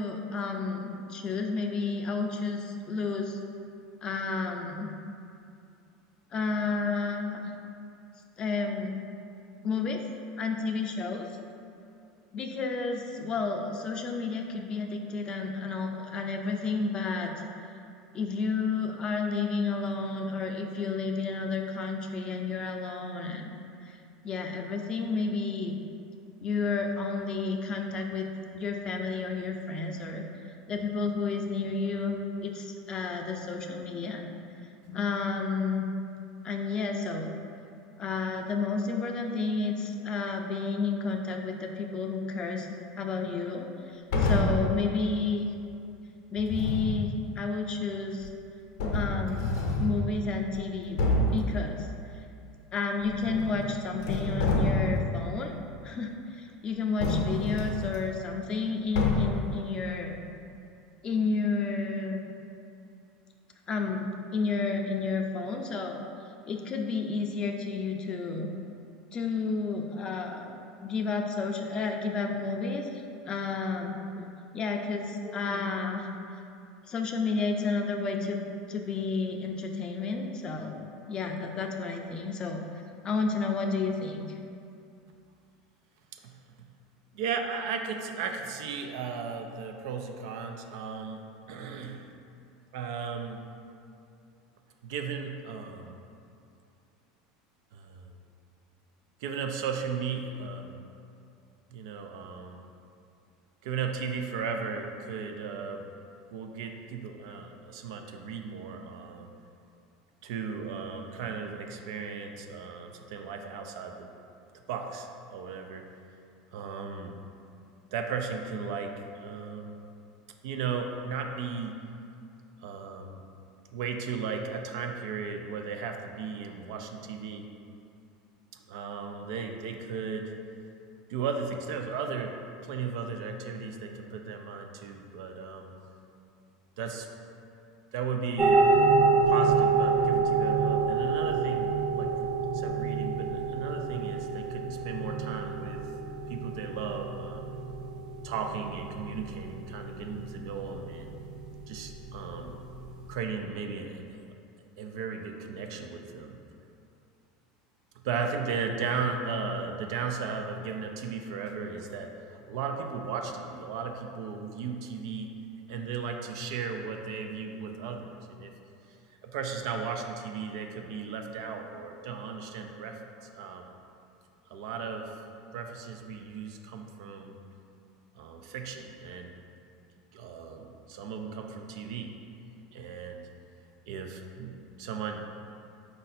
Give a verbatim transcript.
um, choose, maybe I will choose lose um, uh, um, movies and T V shows because, well, social media could be addicted and, and, all, and everything, but if you are living alone or if you live in another country and you're alone and yeah, everything, maybe you're only contact with your family or your friends or the people who is near you, it's uh, the social media. Um, and yeah, so uh, the most important thing is uh, being in contact with the people who cares about you. So maybe, maybe I will choose um, movies and T V because um, you can watch something on your phone. You can watch videos or something in, in, in your in your um in your in your phone, so it could be easier to you to to uh, give up social uh, give up movies. Um, yeah, because uh, social media is another way to to be entertainment. So yeah, that, that's what I think. So I want to know, what do you think? Yeah, I, I could I could see uh, the pros and cons. Um, um, given um, uh, giving up social media, uh, you know, um, giving up T V forever could uh, will get people uh, someone to read more, um, to um, kind of experience uh, something life outside the, the box or whatever. Um, that person can like, um, you know, not be um, way too like a time period where they have to be in watching T V. Um, they they could do other things. There's other plenty of other activities they could put their mind to, but um, that's that would be positive about giving T V up. And another thing, like except reading, but another thing is they could spend more time with people they love, uh, talking and communicating, kind of getting to know them, and just um, creating maybe a, a very good connection with them. But I think the down uh, the downside of giving up T V forever is that a lot of people watch T V. A lot of people view T V, and they like to share what they view with others. And if a person's not watching T V, they could be left out or don't understand the reference. Um, a lot of references we use come from um, fiction, and uh, some of them come from T V. And if someone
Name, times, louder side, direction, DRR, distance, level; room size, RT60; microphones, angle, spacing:
voice 1, 0.0-3.4 4.0-4.9 6.3-7.5 8.4-9.0 9.6-10.0 10.4-11.3 12.3-17.3 18.1-23.5 23.8-24.0 24.2-25.8 26.4-30.3 30.7-34.3 34.9-35.9 36.4-37.3 38.0-42.7 43.0-45.5 46.3-48.3 48.9-51.0 51.3-51.9 52.7-55.6 55.8-60.2 61.0-62.3 63.7-66.0 66.5-68.5 69.1-76.1 76.9-78.4 78.7-84.4, left 4 dB, 30° left, 3 dB, 0.4 m, -31 dB
sound 1, 44.1-44.7 46.4-47.0 48.2-48.3 48.8-50.0 50.5-50.6 51.0-51.4 53.0-53.7 54.0-55.1 57.0-58.0 58.9-59.5, left 2 dB, 80° left, 0.6 m, -27 dB
voice 2, 86.1-86.7 87.1-92.1 92.7-93.4 94.8-96.0 97.7-98.0 99.2-100.8 101.7-102.6 103.6-105.9 106.3-109.3 110.2-114.1 114.7-116.0 116.5-117.2 117.9-119.7 120.4-121.8 122.6-123.2 123.7-127.5 128.7-130.3 131.1-135.8 136.8-137.1 137.9-138.7 139.3-145.9 146.3-147.4 148.2-151.1 151.7-152.6 153.1-154.0 154.8-156.4 157.9-165.3 165.7-168.5 169.2-173.0 173.3-173.7 174.5-175.2 175.5-177.4 178.2-179.4 180.1-182.2 182.7-183.3 183.9-185.2, right 5 dB, 75° right, 4 dB, 0.4 m, -36 dB
sound 2, 138.4-153.1, right 4 dB, 25° right, 0.5 m, -28 dB
4.4 x 2.6 x 4.0 m, 2.5 s
supercardioid pair, 120°, 3 cm